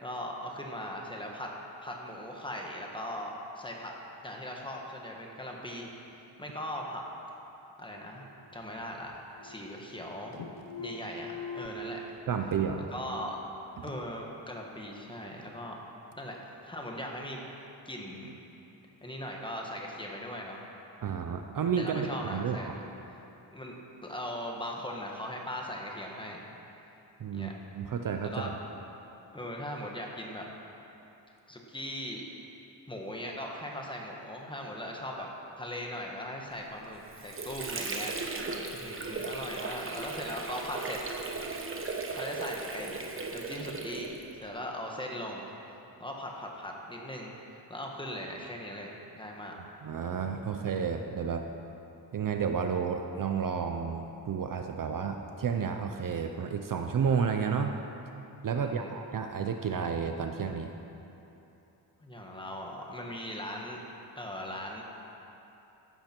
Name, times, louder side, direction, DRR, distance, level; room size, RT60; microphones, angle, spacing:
voice 1, 0.0-1.5 1.8-3.9 4.2-5.9 6.4-7.0 7.8-9.1 9.4-10.4 10.8-12.0 12.9-13.4 13.8-15.8 16.2-16.4 16.6-17.4 17.8-18.4 19.0-20.7 21.8-22.9 23.5-23.7 24.0-26.5 27.3-27.6 28.2-28.5 29.3-30.4 31.5-32.2 32.9-35.3 35.6-38.5 38.8-41.0 42.1-45.5 46.0-49.5 58.6-59.0 62.0-63.8 64.2-64.8, left 1 dB, 10° left, -1 dB, 1.4 m, -39 dB
sound 1, 7.9-8.8 9.1-10.1 10.3-11.9, left 3 dB, 70° left, 1.1 m, -43 dB
voice 2, 12.3-12.9 21.0-22.8 27.2-28.5 49.8-51.5 52.1-57.7 58.4-60.7, right 6 dB, 50° right, 5 dB, 0.6 m, -31 dB
Water / Sink (filling or washing), 36.8-44.5, right 3 dB, 30° right, 1.0 m, -37 dB
14.5 x 11.5 x 4.5 m, 3.0 s
wide cardioid pair, 160°, 44 cm